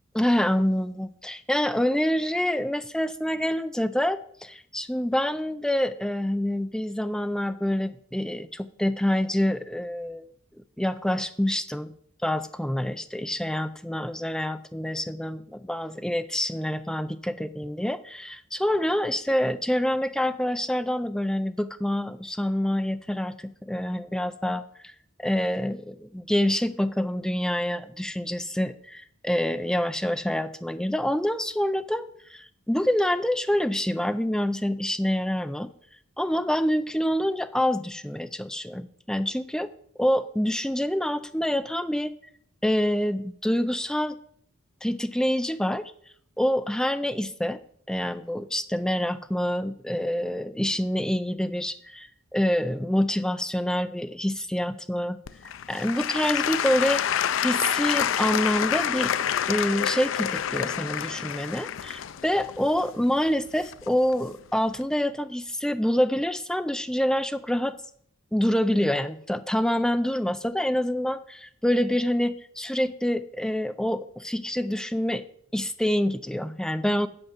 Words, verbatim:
He, anladım. Yani öneri meselesine gelince de şimdi ben de e, hani bir zamanlar böyle bir, çok detaycı e, yaklaşmıştım bazı konulara, işte iş hayatına, özel hayatımda yaşadığım bazı iletişimlere falan dikkat edeyim diye. Sonra işte çevremdeki arkadaşlardan da böyle hani bıkma, usanma, yeter artık, e, hani biraz daha e, gevşek bakalım dünyaya düşüncesi e, yavaş yavaş hayatıma girdi. Ondan sonra da bugünlerde şöyle bir şey var. Bilmiyorum senin işine yarar mı? Ama ben mümkün olduğunca az düşünmeye çalışıyorum. Yani çünkü o düşüncenin altında yatan bir e, duygusal tetikleyici var. O her ne ise, yani bu işte merak mı, e, işinle ilgili bir e, motivasyonel bir hissiyat mı? Yani bu tarz bir böyle hissi anlamda bir e, şey tetikliyor senin düşünmeni. Ve o maalesef o altında yatan hissi bulabilirsen düşünceler çok rahat durabiliyor. Yani ta- tamamen durmasa da en azından böyle bir hani sürekli e, o fikri düşünme isteğin gidiyor. Yani ben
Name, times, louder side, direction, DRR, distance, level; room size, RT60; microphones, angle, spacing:
voice 1, 0.1-10.3 10.8-11.9 12.2-23.3 23.6-24.9 25.2-32.0 32.3-35.7 36.2-39.7 40.0-42.1 42.6-44.2 44.8-45.9 46.4-47.6 47.9-55.2 55.4-57.0 57.4-59.1 59.5-67.8 68.3-75.2 75.5-77.1, equal, 5° left, 11 dB, 0.4 m, -26 dB
Applause / Crowd, 55.3-64.1 64.8-64.9, left 9 dB, 85° left, 0.4 m, -28 dB
8.0 x 4.8 x 7.2 m, 0.65 s
head